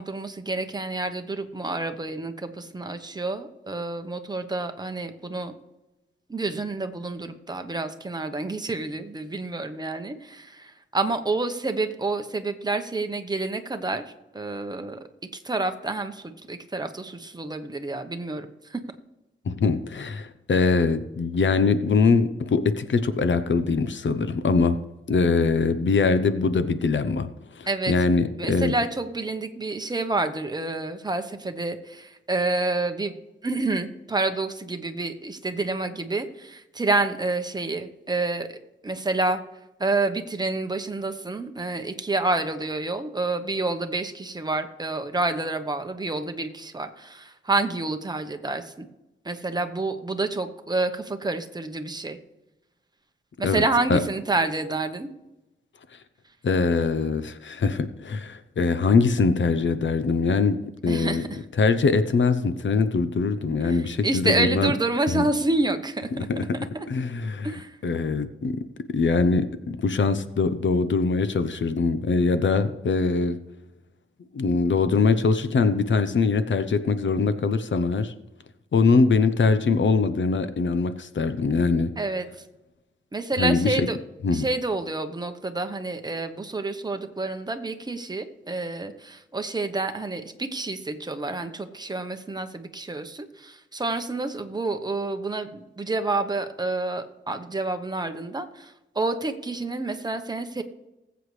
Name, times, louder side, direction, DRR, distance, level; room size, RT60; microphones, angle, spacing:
voice 1, 0.0-5.5 6.3-15.0 15.3-18.8 27.7-27.9 28.4-33.1 33.4-38.6 38.8-39.4 39.8-48.9 49.2-52.2 53.4-55.1 60.9-61.3 63.6-66.3 66.7-66.9 67.4-67.8 82.0-82.4 83.1-84.0 84.3-100.6, right 2 dB, 20° right, 7 dB, 0.9 m, -28 dB
voice 2, 19.5-24.8 25.1-27.3 27.5-28.7 53.4-53.6 53.9-54.0 56.4-61.2 61.6-64.7 65.1-65.3 66.1-66.4 66.9-67.6 67.8-73.4 74.3-78.1 78.7-81.9 83.4-83.9 84.2-84.4, left 4 dB, 65° left, 11 dB, 0.7 m, -22 dB
20.0 x 8.0 x 3.2 m, 0.98 s
wide cardioid pair, 135°, 21 cm